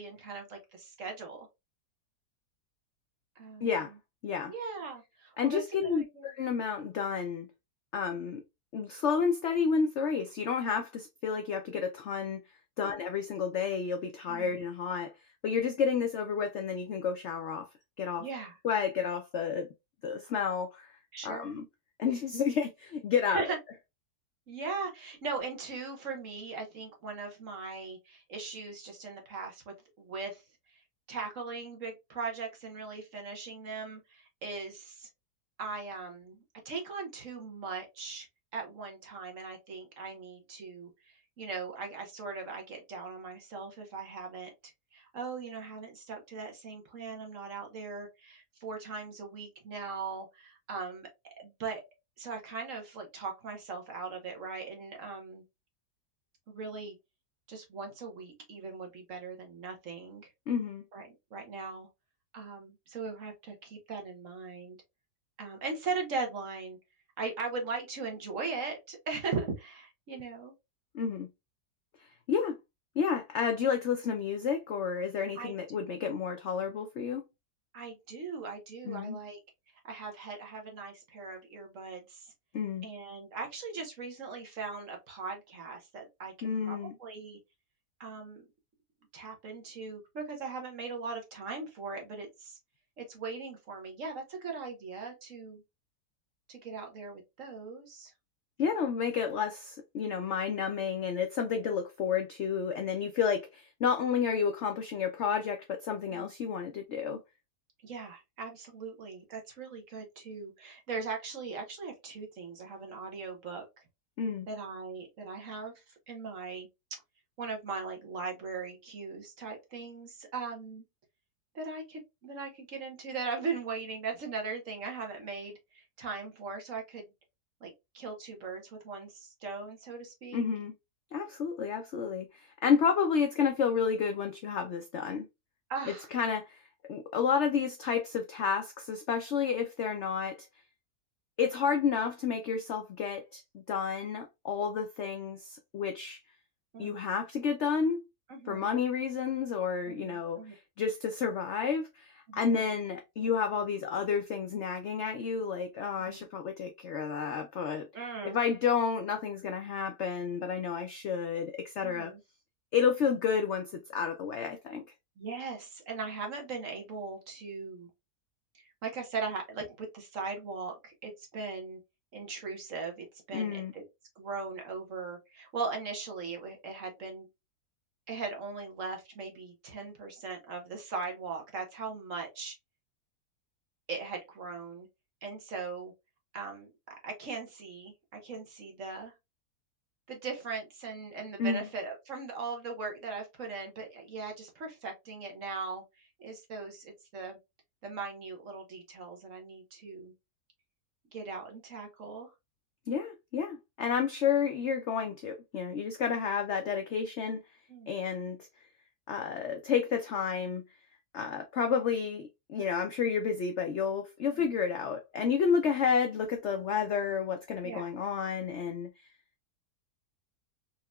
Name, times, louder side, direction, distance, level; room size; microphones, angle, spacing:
voice 1, 0.0-1.5 3.4-3.7 4.5-5.6 5.9-6.3 12.8-13.0 14.3-14.6 18.2-18.6 21.1-21.5 23.3-23.6 24.5-30.4 30.7-30.8 31.1-35.1 35.6-38.3 38.5-51.1 51.4-51.8 52.2-55.4 56.5-56.9 57.5-60.3 60.9-61.9 62.3-64.8 65.4-66.8 67.2-70.5 75.4-76.1 77.7-79.4 79.8-82.3 82.8-87.4 88.0-88.5 89.1-92.6 93.0-95.6 96.5-98.1 106.1-106.3 107.8-113.8 114.5-116.7 117.4-120.8 121.5-127.1 127.6-130.5 135.7-136.1 146.7-147.0 148.3-148.7 149.9-150.5 152.3-152.8 156.0-156.2 157.9-158.4 161.8-162.2 165.2-167.9 168.5-171.8 172.1-173.8 174.2-177.3 178.1-182.5 183.9-184.9 185.2-185.9 186.3-186.7 187.0-189.1 190.1-197.4 197.8-200.1 201.1-202.3 207.7-207.9 214.3-214.5 217.6-217.9, right 4 dB, 55° right, 1.3 m, -39 dB
voice 2, 3.6-3.9 4.2-4.5 5.4-7.5 7.9-8.4 8.7-12.4 12.8-15.1 15.4-17.7 18.0-18.3 18.6-19.7 20.0-21.0 21.2-21.6 22.0-23.5 60.5-60.8 70.9-71.3 72.3-72.6 73.0-77.2 78.9-79.2 82.5-82.9 86.4-86.9 98.6-107.2 114.2-114.5 130.3-130.7 131.1-135.3 136.1-136.6 136.9-140.5 141.4-146.2 146.8-148.0 148.5-157.9 158.2-162.1 162.7-164.8 173.3-173.7 191.4-191.7 202.9-207.4 207.9-208.4 209.1-210.6 211.1-218.9, left 6 dB, 75° left, 0.6 m, -31 dB
4.3 x 2.8 x 2.2 m
omnidirectional pair, 1.8 m